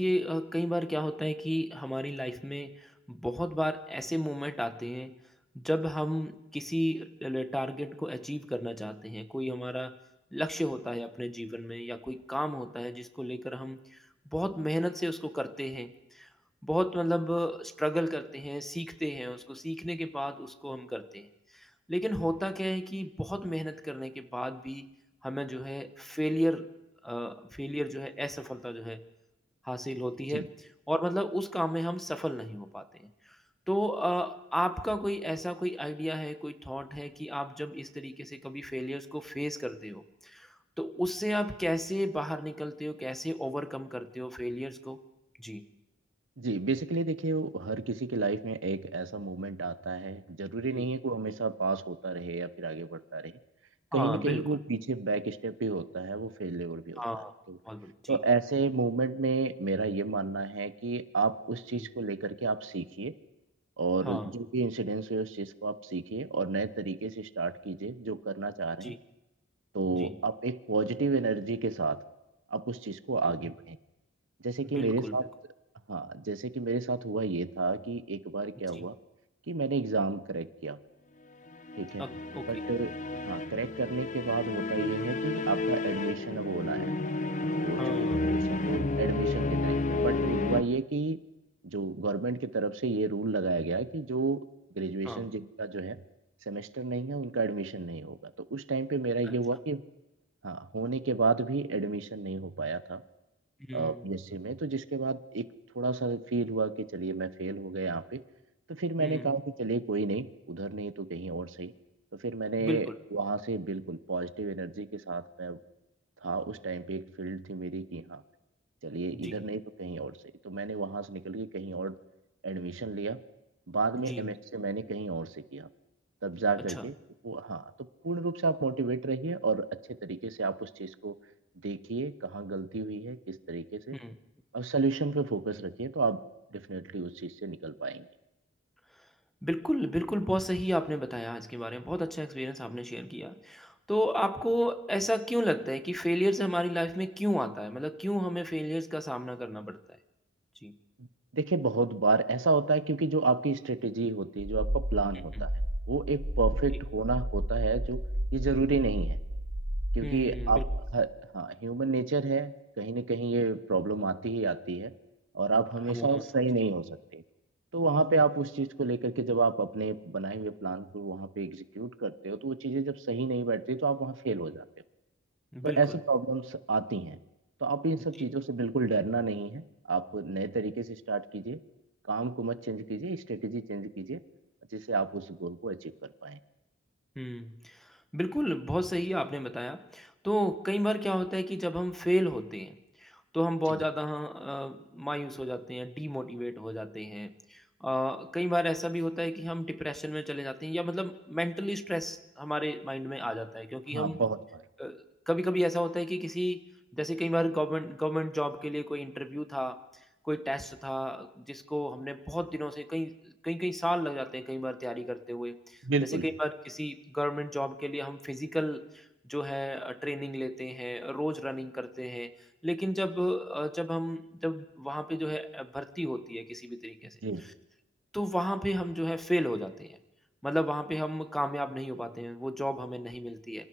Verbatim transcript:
ये अ, कई बार क्या होता है कि हमारी लाइफ में बहुत बार ऐसे मोमेंट आते हैं जब हम किसी टारगेट को अचीव करना चाहते हैं, कोई हमारा लक्ष्य होता है अपने जीवन में या कोई काम होता है जिसको लेकर हम बहुत मेहनत से उसको करते हैं, बहुत मतलब स्ट्रगल करते हैं, सीखते हैं, उसको सीखने के बाद उसको हम करते हैं। लेकिन होता क्या है कि बहुत मेहनत करने के बाद भी हमें जो है फेलियर अ, फेलियर जो है, असफलता जो है हासिल होती है जी। और मतलब उस काम में हम सफल नहीं हो पाते हैं। तो अ, आपका कोई ऐसा कोई आइडिया है, कोई थॉट है कि आप जब इस तरीके से कभी फेलियर्स को फेस करते हो, तो उससे आप कैसे बाहर निकलते हो, कैसे ओवरकम करते हो फेलियर्स को? जी। जी, बेसिकली देखिए वो हर किसी की लाइफ में एक ऐसा मोमेंट आता है, ज़रूरी जी। नहीं है कि वो हमेशा पास होता रहे या फिर आगे बढ़ता रहे। कहीं न हाँ, कहीं वो बिल्कुल। पीछे बैक स्टेप भी होता है, वो फेल्योर भी हाँ, होता है। तो बहुत बढ़िया। तो जी, ऐसे मोमेंट में मेरा ये मानना है कि आप उस चीज़ को लेकर के आप सीखिए और हाँ, जो भी इंसिडेंस हुए उस चीज़ को आप सीखिए और नए तरीके से स्टार्ट कीजिए जो करना चाह रहे हैं। जी, जी। तो आप एक पॉजिटिव एनर्जी के साथ आप उस चीज़ को आगे हुँ, बढ़ें। जैसे कि मेरे बिल्कुल, बिल्कुल। साथ हाँ, जैसे कि मेरे साथ हुआ ये था कि एक बार क्या जी, हुआ कि मैंने एग्ज़ाम क्रैक किया, ठीक है? अ, ओके। बट हाँ, क्रैक करने के बाद होता ये है कि आपका एडमिशन अब होना है, तो जब हाँ, एडमिशन हो एडमिशन लेना है। बट हुआ ये कि जो गवर्नमेंट की तरफ से ये रूल लगाया गया कि जो हाँ, ग्रेजुएशन जिनका जो है सेमेस्टर नहीं है, उनका एडमिशन नहीं होगा। तो उस टाइम पे मेरा ये हुआ अच्छा। कि हाँ, होने के बाद भी एडमिशन नहीं हो पाया था। अ, हुँ, पीएससी में, तो जिसके बाद एक थोड़ा-सा फ़ील हुआ कि चलिए मैं फ़ेल हो गया यहाँ पे। तो फिर मैंने कहा हुँ, कि चलिए कोई नहीं, उधर नहीं तो कहीं और सही। तो फिर मैंने बिल्कुल। वहाँ से बिल्कुल पॉज़िटिव एनर्जी के साथ मैं था उस टाइम पे, एक फ़ील्ड थी मेरी कि हाँ, चलिए जी, इधर नहीं तो कहीं और सही। तो मैंने वहाँ से निकल के कहीं और एडमिशन लिया। बाद में जी, एमएससी मैंने कहीं और से किया। तब जा कर अच्छा। के वो हाँ, तो पूर्ण रूप से आप मोटिवेट रहिए और अच्छे तरीके से आप उस चीज़ को देखिए, कहाँ गलती हुई है, किस तरीके से हुँ। और सॉल्यूशन पे फ़ोकस रखिए, तो आप डेफ़िनेटली उस चीज़ से निकल पाएँगे। बिल्कुल, बिल्कुल, बहुत सही आपने बताया आज के बारे में, बहुत अच्छा एक्सपीरियंस आपने शेयर किया। तो आपको ऐसा क्यों लगता है कि फेलियर्स हमारी लाइफ़ में क्यों आता है? मतलब क्यों हमें फेलियर्स का सामना करना पड़ता है? जी। देखिए, बहुत बार ऐसा होता है क्योंकि जो आपकी स्ट्रैटेजी होती है, जो आपका प्लान हुँ, होता है, वो एक ओके। परफ़ेक्ट होना होता है, जो ये ज़रूरी नहीं है। क्योंकि हुँ, आप बिल्कुल। ह हाँ, ह्यूमन नेचर है, कहीं न कहीं ये प्रॉब्लम आती ही आती है और आप हमेशा हाँ, सही जी। नहीं हो सकते। तो वहाँ पे आप उस चीज़ को लेकर के जब आप अपने बनाए हुए प्लान को वहाँ पे एग्ज़ीक्यूट करते हो, तो वो चीज़ें जब सही नहीं बैठती, तो आप वहाँ फ़ेल हो जाते हो। तो ऐसी बिल्कुल। प्रॉब्लम्स आती हैं। तो आप इन सब जी, चीज़ों से बिल्कुल डरना नहीं है। आप नए तरीके से स्टार्ट कीजिए, काम को मत चेंज कीजिए, स्ट्रैटेजी चेंज कीजिए, जिससे आप उस गोल को अचीव कर पाएँ। हुँ। बिल्कुल, बहुत सही आपने बताया। तो कई बार क्या होता है कि जब हम फेल होते हैं, तो हम बहुत जी। ज़्यादा अ, मायूस हो जाते हैं, डीमोटिवेट हो जाते हैं। अ, कई बार ऐसा भी होता है कि हम डिप्रेशन में चले जाते हैं या मतलब मेंटली स्ट्रेस हमारे माइंड में आ जाता है क्योंकि हाँ, हम बहुत बार। अ, कभी-कभी ऐसा होता है कि किसी जैसे कई बार गवर्नमेंट गवर्नमेंट जॉब के लिए कोई इंटरव्यू था, कोई टेस्ट था, जिसको हमने बहुत दिनों से कई कई-कई साल लग जाते हैं कई बार तैयारी करते हुए। जैसे बिल्कुल, कई बार किसी गवर्नमेंट जॉब के लिए हम फिज़िकल जो है अ, ट्रेनिंग लेते हैं, रोज़ रनिंग करते हैं। लेकिन जब अ, जब हम जब वहाँ पे जो है अ, भर्ती होती है किसी भी तरीके से, जी। तो वहाँ पे हम जो है फ़ेल हो जाते हैं। मतलब वहाँ पे हम कामयाब नहीं हो पाते हैं, वो जॉब हमें नहीं मिलती है।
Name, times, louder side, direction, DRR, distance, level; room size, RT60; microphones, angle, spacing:
voice 1, 0.0-5.2 5.5-10.0 10.3-13.8 14.3-16.3 16.6-21.3 21.5-24.9 25.2-26.7 27.0-29.0 29.6-30.5 30.9-32.8 33.7-40.5 40.8-45.0 45.4-45.6 50.7-50.8 53.9-54.6 57.0-57.3 57.7-58.2 61.8-61.9 64.0-64.3 68.8-69.0 69.9-70.1 74.6-75.1 78.7-78.8 82.0-82.4 87.7-88.3 95.0-95.3 99.3-99.4 103.7-104.1 109.0-109.3 112.6-112.8 119.1-119.5 124.0-124.3 126.8-126.9 133.9-134.1 139.4-149.8 150.6-150.7 160.0-160.6 165.9-166.2 175.5-175.8 187.2-204.2 204.8-206.6 206.9-209.8 210.2-222.3 222.6-227.1 228.1-230.0 230.4-233.7, equal, ahead, 10 dB, 1.2 m, -33 dB
voice 2, 46.4-53.3 53.9-57.0 57.5-57.6 58.1-63.1 63.8-68.9 69.7-72.0 72.5-73.8 74.4-75.3 75.9-78.9 79.5-80.8 81.8-82.0 82.5-82.9 83.3-86.9 87.6-91.2 91.6-94.5 94.7-96.0 96.5-99.8 100.4-103.0 103.7-105.5 105.7-108.2 108.7-111.7 112.2-115.6 116.2-118.2 118.8-120.1 120.4-121.9 122.4-123.2 123.7-125.7 126.2-126.9 127.2-127.6 128.0-129.7 130.0-131.1 131.6-134.0 134.5-138.1 151.3-155.5 155.9-158.0 158.3-159.2 159.9-160.6 160.9-161.1 161.3-164.9 165.3-167.2 167.7-174.6 175.6-177.2 177.6-181.6 182.1-184.2 184.7-185.9 186.2-186.4 193.7-193.8 203.9-204.6 215.8-216.3 227.2-227.4, right 3 dB, 85° right, 15 dB, 1.0 m, -31 dB
sound 1, 81.5-90.6, left 2 dB, 40° left, 0.8 m, -31 dB
sound 2, 154.4-160.8, right 1 dB, 60° right, 2.8 m, -32 dB
27.0 x 25.5 x 4.8 m, 0.92 s
head